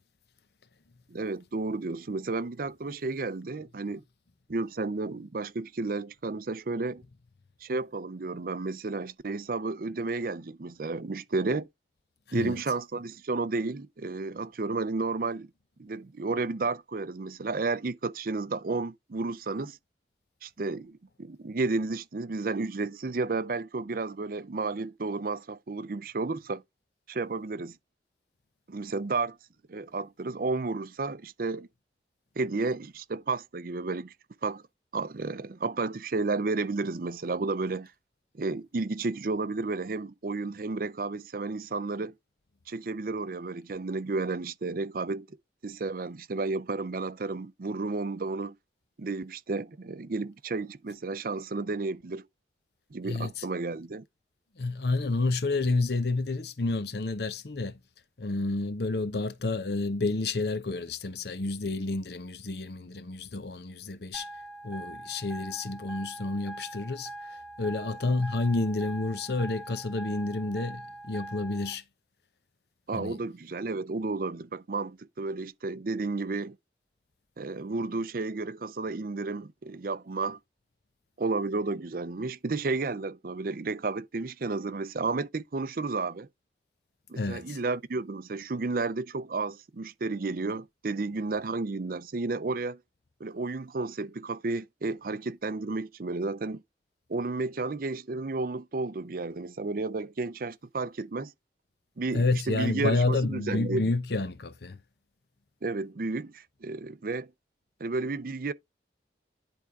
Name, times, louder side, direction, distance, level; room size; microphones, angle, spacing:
voice 1, 1.1-4.0 4.5-7.0 7.6-11.7 12.3-15.5 15.8-19.8 20.4-26.6 27.1-27.8 28.7-29.4 29.7-31.7 32.4-34.1 34.4-34.6 34.9-37.9 38.3-42.1 42.7-45.3 45.6-48.6 49.0-52.2 52.9-54.0 72.9-76.6 77.4-80.4 81.2-86.3 87.1-92.8 93.2-96.6 97.1-101.3 102.0-103.9 105.6-107.3 107.8-108.5, right 3 dB, 50° right, 0.6 m, -32 dB
voice 2, 12.3-12.6 53.0-53.4 54.6-57.8 58.2-64.3 64.6-71.8 72.9-73.2 87.1-87.6 102.1-104.8, left 3 dB, 60° left, 0.8 m, -30 dB
sound 1, 64.1-71.7, right 2 dB, 5° right, 2.4 m, -43 dB
10.5 x 3.6 x 4.6 m
head